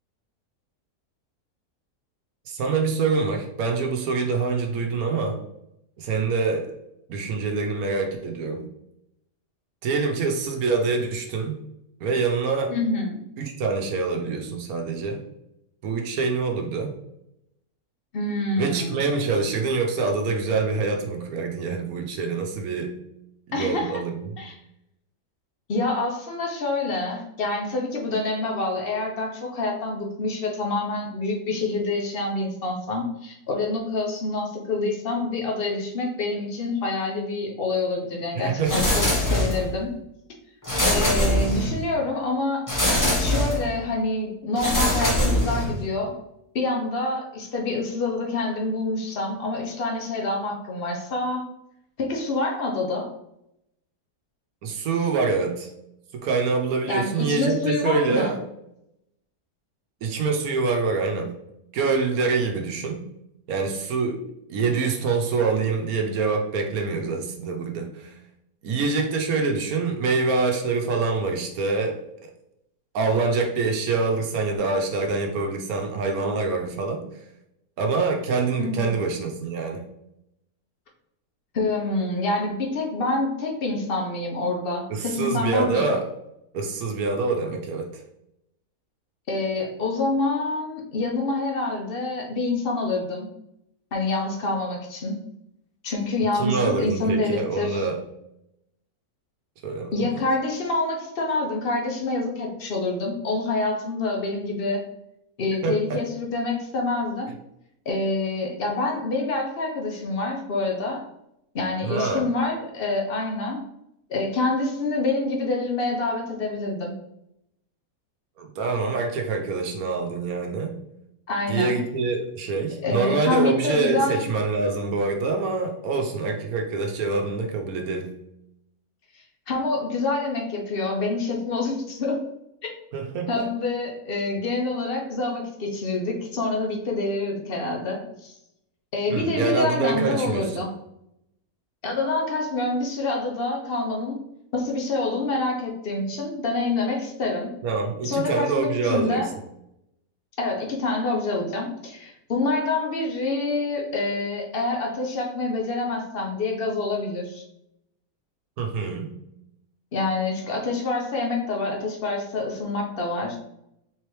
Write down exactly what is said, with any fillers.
Sana bir sorum var. Bence bu soruyu daha önce duydun ama senin de düşüncelerini merak ediyorum. Diyelim ki ıssız bir adaya düştün ve Hı yanına hı. üç tane şey alabiliyorsun sadece. Bu üç şey ne olurdu? Ve Hmm. çıkmaya mı çalışırdın yoksa adada güzel bir hayat mı kurardın yani bu üç şeyle nasıl bir yol alırdın? Ya aslında şöyle, yani tabii ki bu dönemime bağlı. Eğer ben çok hayattan bıkmış ve tamamen büyük bir şehirde yaşayan bir insansam, oranın o kaosundan sıkıldıysam bir adaya düşmek benim için hayali bir olay olabilir. Yani gerçekten çok sevinirdim. Ee, düşünüyorum ama şöyle hani normal hayatım güzel gidiyor. Bir anda işte bir ıssız adada kendimi bulmuşsam ama üç tane şeyden hakkım varsa. Peki su var mı adada? Su var, evet. Su kaynağı Yani bulabiliyorsun. içme Yiyecek de suyu var şöyle. mı? İçme suyu var var aynen. Göl, dere gibi düşün. Yani su yedi yüz ton su alayım diye bir cevap beklemiyoruz aslında burada. Yiyecek de şöyle düşün. Meyve ağaçları falan var işte. Avlanacak bir eşya alırsan ya da ağaçlardan yapabilirsen hayvanlar var falan. Ama Hı kendin hı. kendi başınasın yani. Hmm, yani bir tek ben tek bir insan mıyım orada? Tek Issız insan bir ben miyim? ada, ıssız bir ada o demek, evet. Ee, o zaman yanıma herhalde bir insan alırdım. Hani yalnız kalmamak için. Çünkü Kimi yalnızlık alırdın insanı peki? Onu delirtir. da söylemem Ya lazım. kardeşimi almak istemezdim. Kardeşime yazık etmiş olurdum. Onun hayatını da benim gibi e, tehlikeye sürüklemek istemezdim. E, ya ben benim bir erkek arkadaşım var bu arada. Yani Ha, ilişkim var, e, aynen. E, kendisini benim gibi delirmeye davet edebilirdim. tamam, erkek arkadaşını aldın yani. Diğer Aynen. iki şey. E, Normalde hem obje yeterince seçmen lazım bu arada ama olsun, erkek arkadaş cevabını da kabul edelim. hem o güzel yemek yapıyor, benim şefim olurdu. Hem de e, genel olarak güzel vakit geçirirdik. Sonra da birlikte delirirdik herhalde. E, bir Hmm, yani delili adadan aynen zor kaçmıyorsun. olurdu. Adadan kaçmıyorum. Bir süre adada kalmanın nasıl bir şey olduğunu merak ettiğim için deneyimlemek isterim. Tamam. İki Sonra tane de kaçmak obje için de alacaksın. evet iki tane de obje alacağım. Bunlardan biri e, eğer ateş yakmayı beceremezsem diye gaz olabilir. Hı hı. Yani çünkü ateş varsa yemek de var, ateş varsa ısınmak da var.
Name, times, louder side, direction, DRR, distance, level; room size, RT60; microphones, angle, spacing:
voice 1, 2.5-5.4 6.0-6.7 7.1-8.7 9.8-11.6 12.0-12.7 13.4-15.2 15.8-16.9 18.6-23.0 23.5-24.4 38.4-39.0 54.6-55.7 56.1-58.4 60.0-61.4 61.7-63.1 63.5-68.1 68.6-72.0 72.9-77.0 77.8-79.9 84.9-86.1 86.5-88.0 96.3-98.0 99.6-99.9 105.6-106.0 111.8-112.3 118.4-120.8 121.5-128.2 132.9-133.5 139.1-140.7 147.6-149.3 158.6-159.1, right 4 dB, 70° right, 3 dB, 1.1 m, -25 dB
voice 2, 12.7-13.2 18.1-19.0 23.5-24.0 24.4-24.6 25.7-39.0 39.3-40.0 40.8-42.7 43.2-46.2 46.5-51.4 52.0-53.1 56.9-58.4 78.6-79.0 81.5-85.9 89.3-93.3 93.9-95.2 95.8-97.9 99.9-104.9 105.4-107.4 107.9-111.0 111.5-113.6 114.1-117.0 121.3-121.8 122.8-124.2 129.1-132.2 132.6-132.7 133.3-138.4 138.9-140.7 141.8-144.2 144.5-147.6 148.0-149.3 150.4-157.4 159.9-163.4, left 2 dB, 50° left, 0 dB, 0.7 m, -27 dB
sound 1, 38.6-39.8 40.6-41.9 42.7-43.7 44.6-45.9, left 1 dB, 15° left, 0.9 m, -23 dB
3.7 x 3.2 x 3.0 m, 0.80 s
omnidirectional pair, 1.6 m